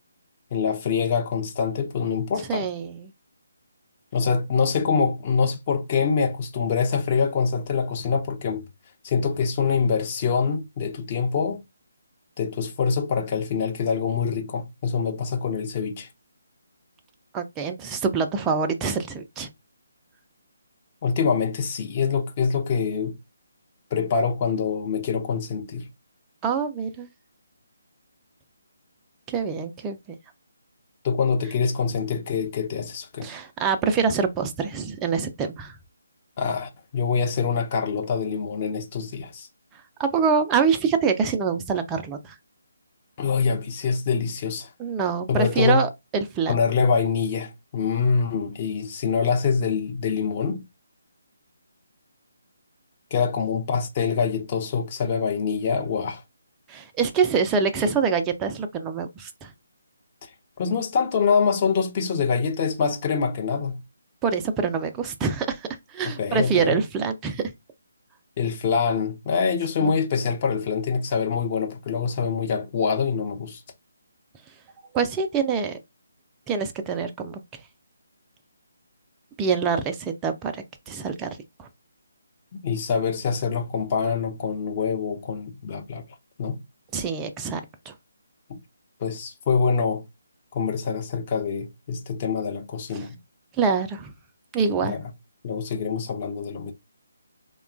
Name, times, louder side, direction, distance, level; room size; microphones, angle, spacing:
voice 1, 0.5-2.7 4.1-8.6 9.0-11.6 12.4-16.1 21.0-23.2 23.9-25.9 31.0-33.3 36.4-39.5 43.2-44.7 45.3-45.8 46.5-50.6 53.1-56.2 60.6-63.8 66.0-66.8 68.4-73.6 82.6-86.0 86.4-86.6 88.5-88.6 89.0-90.0 90.5-93.1 94.8-95.0 95.4-96.7, left 5 dB, 35° left, 0.6 m, -25 dB
voice 2, 2.5-3.1 17.3-19.5 26.4-27.1 29.3-30.0 33.2-35.8 40.0-42.4 44.8-46.6 56.7-59.5 64.2-67.5 69.8-70.0 74.9-75.8 76.5-77.4 79.4-81.3 81.6-81.7 86.9-87.9 92.9-93.1 93.6-94.1 94.5-95.0, right 5 dB, 15° right, 0.3 m, -25 dB
2.8 x 2.2 x 2.5 m
figure-of-eight pair, 150°, 0 cm